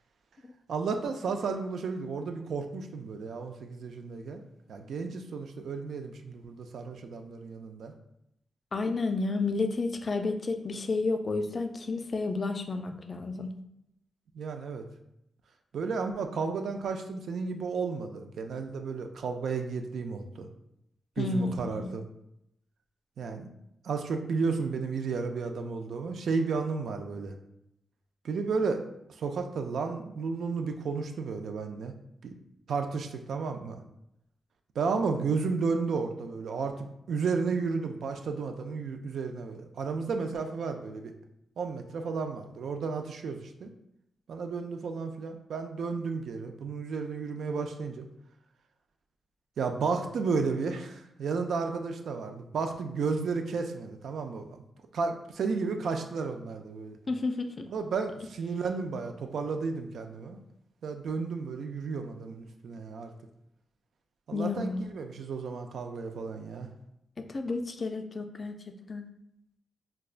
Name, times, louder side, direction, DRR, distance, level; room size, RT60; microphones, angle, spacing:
voice 1, 0.7-4.4 4.7-7.9 14.3-14.8 15.7-20.5 21.2-22.0 23.2-23.5 23.8-27.3 28.2-28.8 29.2-31.9 32.2-32.3 32.7-33.8 34.8-41.1 41.6-43.7 44.3-48.0 49.6-54.6 54.9-57.0 57.7-60.4 60.8-63.1 64.3-66.7, right 4 dB, 75° right, 5 dB, 0.4 m, -33 dB
voice 2, 8.7-13.5 21.2-21.9 57.1-57.7 64.3-64.9 67.2-68.6 68.9-69.1, left 3 dB, 40° left, 6 dB, 0.3 m, -31 dB
4.9 x 2.2 x 2.4 m, 0.81 s
wide cardioid pair, 110°, 0 cm